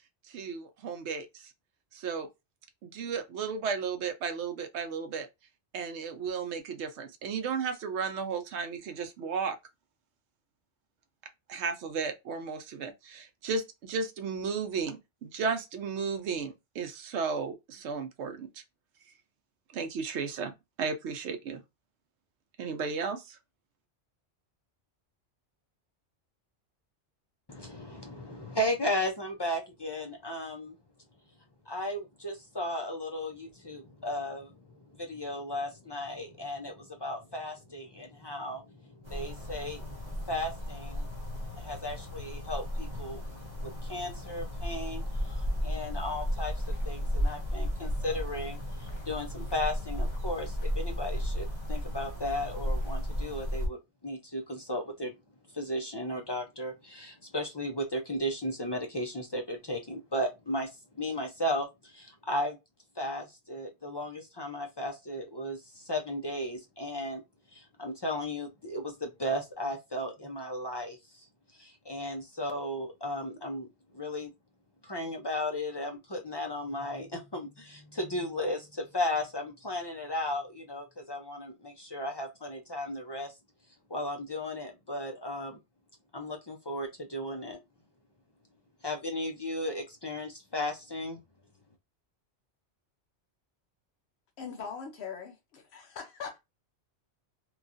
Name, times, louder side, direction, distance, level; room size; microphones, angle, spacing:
voice 1, 0.3-1.5 1.9-2.3 2.8-5.3 5.7-9.6 11.5-18.6 19.7-21.6 22.6-23.4, right 5 dB, 85° right, 0.9 m, -34 dB
voice 2, 27.5-30.7 31.7-41.1 41.5-55.1 55.5-62.6 63.0-67.2 67.5-71.3 71.5-73.7 73.9-74.3 74.8-83.4 83.9-85.6 86.1-87.6 88.8-91.2, left 1 dB, 40° left, 0.4 m, -35 dB
sound 1, 39.0-53.7, equal, 25° right, 0.9 m, -34 dB
sound 2, 46.3-53.2, right 1 dB, 90° left, 1.2 m, -43 dB
voice 3, 94.4-96.4, left 6 dB, 70° left, 0.8 m, -41 dB
3.0 x 2.3 x 2.5 m
omnidirectional pair, 1.1 m